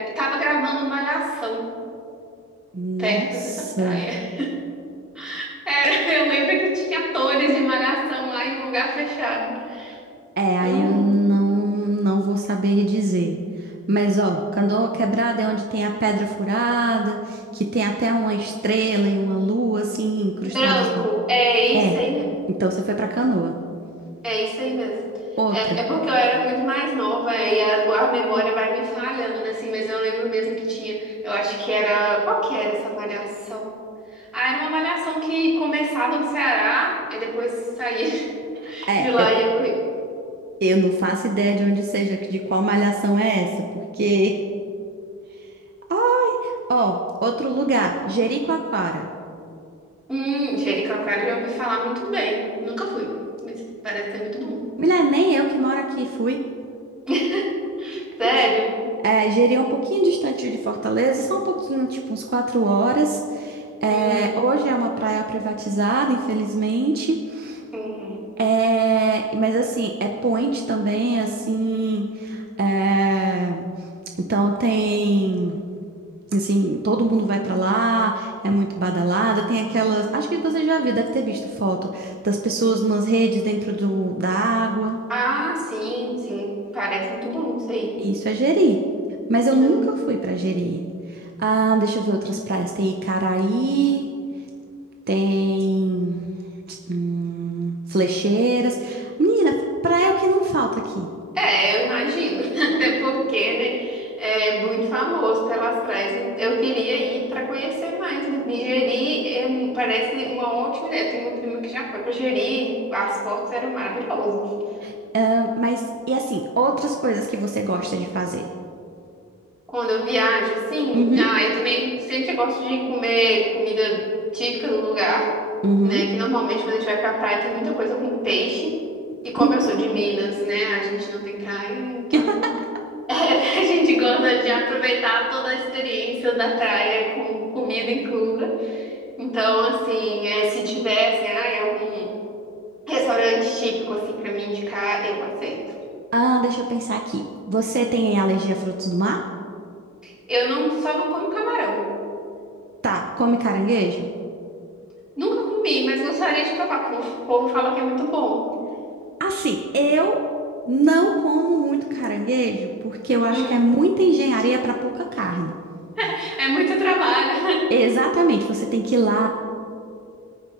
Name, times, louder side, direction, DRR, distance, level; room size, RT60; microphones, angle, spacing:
voice 1, 0.1-1.7 3.0-3.5 3.8-4.5 5.1-10.0 10.6-11.2 20.5-22.2 24.2-24.9 25.5-33.7 34.1-38.3 38.6-39.7 47.6-47.8 50.1-53.1 53.4-53.5 53.8-54.6 57.1-57.4 57.8-58.7 63.9-64.3 67.7-68.2 85.1-86.5 86.7-87.9 89.5-89.7 101.3-114.4 119.7-124.0 124.3-125.3 125.8-128.7 129.2-132.5 133.1-142.1 142.9-145.7 150.0-151.8 155.2-158.4 163.3-163.5 166.0-167.6, right 1 dB, 5° right, -8 dB, 3.2 m, -23 dB
voice 2, 2.7-3.3 3.6-4.0 10.4-21.0 21.7-22.0 22.6-23.5 25.4-25.8 38.6-39.3 40.6-44.4 45.9-49.1 54.8-56.4 58.2-58.5 59.0-67.6 68.4-73.7 74.3-75.6 76.3-85.0 88.0-88.8 89.3-90.8 91.1-94.1 95.1-96.3 96.7-99.6 99.8-101.1 114.8-118.5 120.9-121.3 125.6-126.0 129.4-129.7 132.1-132.5 146.1-149.2 152.8-154.1 159.2-160.2 160.7-165.6 167.7-169.3, right 2 dB, 45° right, 3 dB, 0.6 m, -21 dB
21.5 x 9.2 x 3.1 m, 2.5 s
head